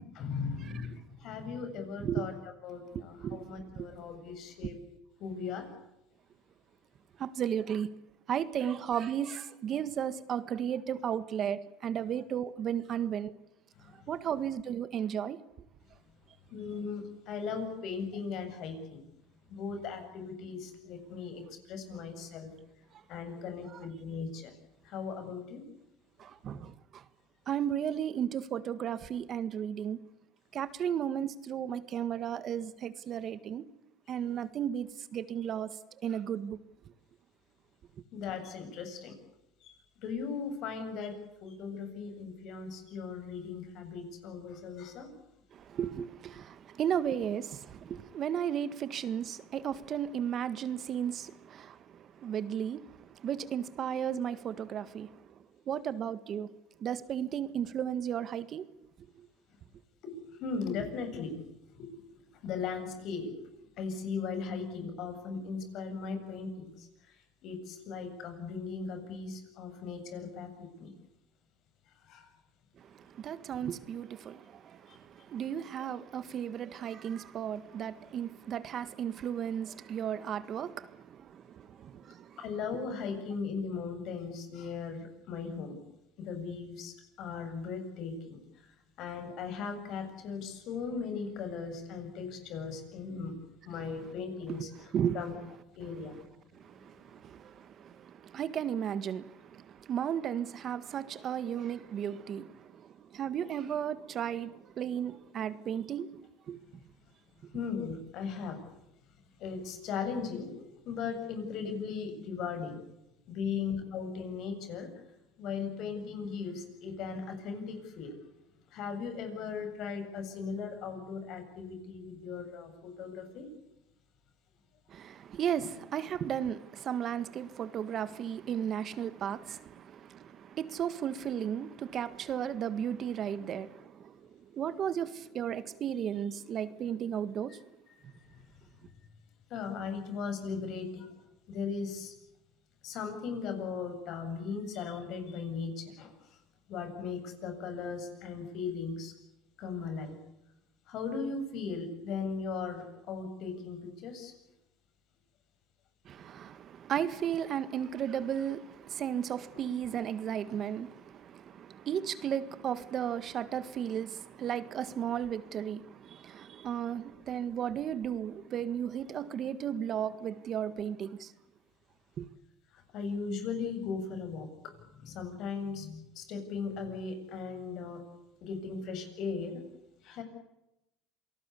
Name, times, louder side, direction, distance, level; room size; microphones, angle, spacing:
voice 1, 0.0-2.3 2.6-4.8 5.2-5.7 13.8-13.9 16.5-19.0 19.5-22.5 23.1-24.5 24.8-25.6 38.1-39.1 39.6-45.1 60.0-61.4 61.7-61.9 62.3-63.3 63.8-67.2 67.4-70.9 72.1-72.3 74.9-75.0 82.4-85.7 86.2-88.7 89.0-93.4 93.6-94.7 95.1-95.4 95.8-96.2 107.5-108.6 109.4-112.8 113.3-114.9 115.4-118.1 118.7-123.5 125.6-125.7 137.5-137.6 138.0-138.4 139.5-141.1 141.5-142.1 142.8-146.2 146.7-149.1 149.6-150.2 150.9-154.3 159.5-159.6 172.7-174.5 174.8-178.0 178.4-179.6 180.0-180.2, left 5 dB, 60° left, 7.7 m, -38 dB
voice 2, 0.6-1.0 2.0-2.2 2.9-3.9 7.2-7.9 8.3-13.3 14.1-15.4 26.2-27.0 27.5-30.0 30.5-33.7 34.1-35.8 36.0-36.6 45.5-55.2 55.7-56.5 56.8-58.6 59.2-59.3 72.8-82.4 93.8-93.9 94.5-94.7 94.9-95.2 96.5-106.6 124.9-137.6 156.0-171.3 172.2-172.3, right 9 dB, 45° right, 1.7 m, -35 dB
27.5 x 19.5 x 8.5 m
supercardioid pair, 115°, 0 cm